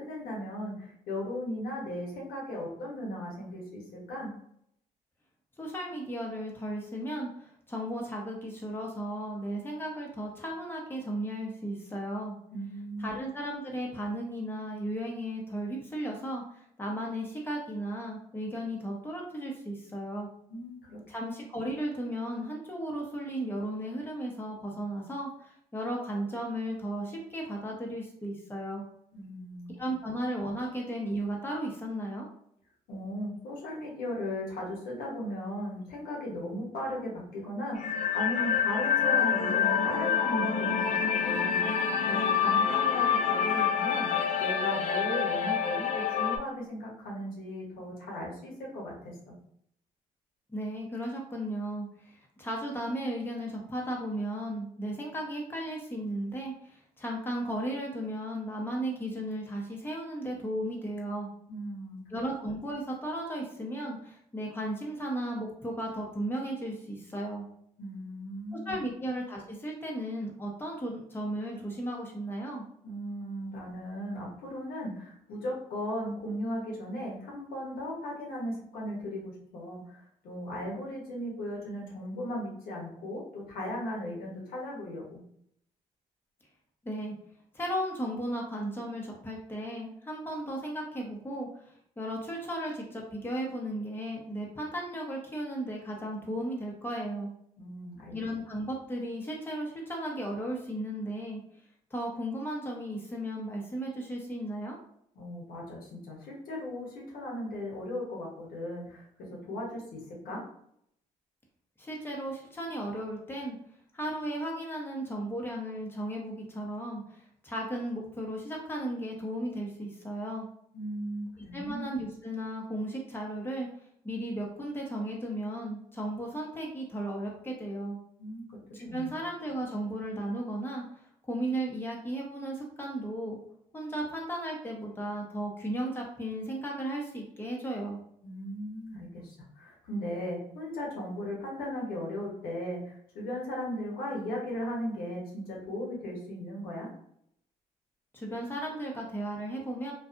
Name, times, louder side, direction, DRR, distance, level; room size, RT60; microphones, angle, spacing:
voice 1, 0.0-4.3 12.5-13.2 20.5-21.0 29.1-29.7 32.9-41.6 42.1-44.1 44.4-48.9 61.5-62.2 67.8-68.9 72.8-85.2 97.6-98.1 105.1-110.0 110.2-110.4 120.7-121.9 128.2-128.6 128.9-129.1 138.2-146.9, left 1 dB, 80° left, -2 dB, 1.0 m, -37 dB
voice 2, 5.6-12.4 13.0-16.4 16.8-20.3 21.1-28.8 29.8-32.3 50.5-61.3 62.1-67.4 68.7-72.6 86.8-87.1 87.5-97.3 98.1-101.4 101.9-104.8 111.8-113.6 113.9-117.0 117.4-120.5 121.5-123.7 124.0-128.0 128.7-130.8 131.2-133.4 133.7-138.0 148.1-149.9, right 1 dB, 15° left, -2 dB, 0.8 m, -35 dB
sound 1, 37.8-46.4, left 7 dB, 55° left, 0.5 m, -27 dB
2.5 x 2.3 x 2.4 m, 0.70 s
supercardioid pair, 60°, 15 cm